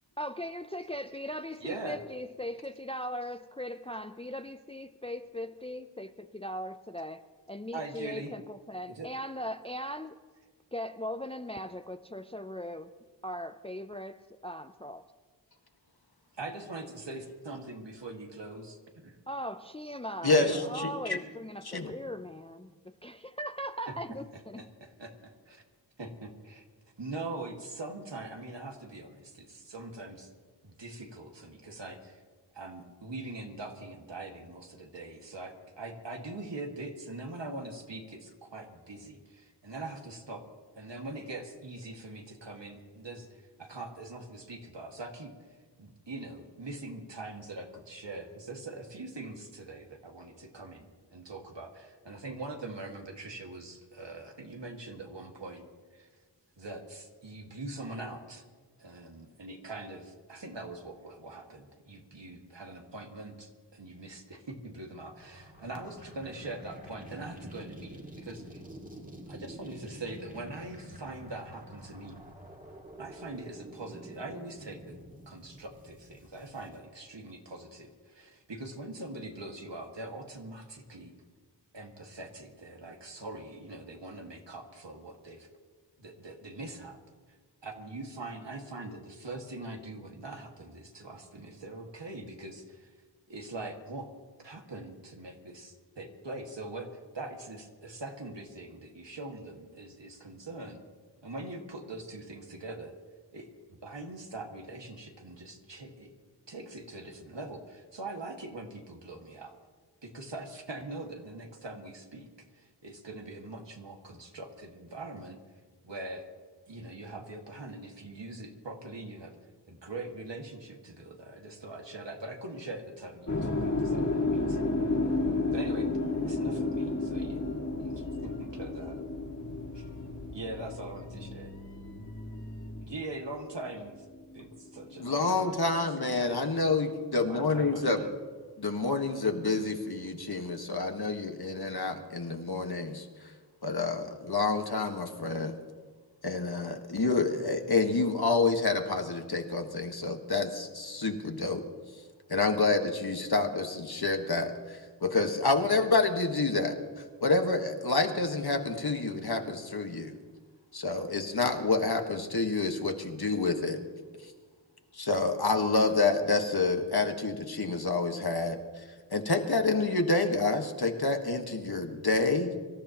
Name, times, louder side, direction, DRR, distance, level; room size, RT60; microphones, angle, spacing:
voice 1, 0.2-10.2 10.7-12.9 13.2-14.1 14.4-15.0 19.3-24.7, equal, 15° left, 10 dB, 0.5 m, -39 dB
voice 2, 1.6-2.0 7.7-8.3 9.0-9.1 16.4-19.2 20.2-20.6 23.9-24.0 24.6-25.6 26.0-26.6 27.0-30.3 30.6-32.2 32.5-40.4 40.7-45.3 45.8-55.6 55.9-56.1 56.6-58.4 58.8-68.6 69.3-72.2 73.0-81.1 81.7-85.5 86.0-87.0 87.6-92.9 93.3-94.1 94.4-100.8 101.2-102.9 103.3-106.1 106.5-109.6 110.0-115.4 115.8-116.3 116.7-119.4 119.7-124.7 125.5-125.9 126.2-127.3 128.2-128.9 129.7-129.8 130.3-131.5 132.8-134.1 134.3-136.8 137.2-138.1, right 2 dB, 75° right, 2 dB, 2.0 m, -42 dB
voice 3, 20.2-21.2 21.7-21.9 135.0-138.0 138.6-143.1 143.6-145.5 146.2-151.6 152.3-156.8 157.2-160.1 160.7-163.8 164.9-168.6 169.1-172.5, left 3 dB, 60° left, 5 dB, 1.6 m, -28 dB
sound 1, 65.1-76.8, right 1 dB, 20° right, 2.2 m, -48 dB
sound 2, 123.3-133.4 133.6-135.3, left 2 dB, 40° left, 2.1 m, -32 dB
sound 3, 126.0-132.8, left 2 dB, 90° left, 2.9 m, -47 dB
25.0 x 13.5 x 3.0 m, 1.5 s
wide cardioid pair, 60°, 44 cm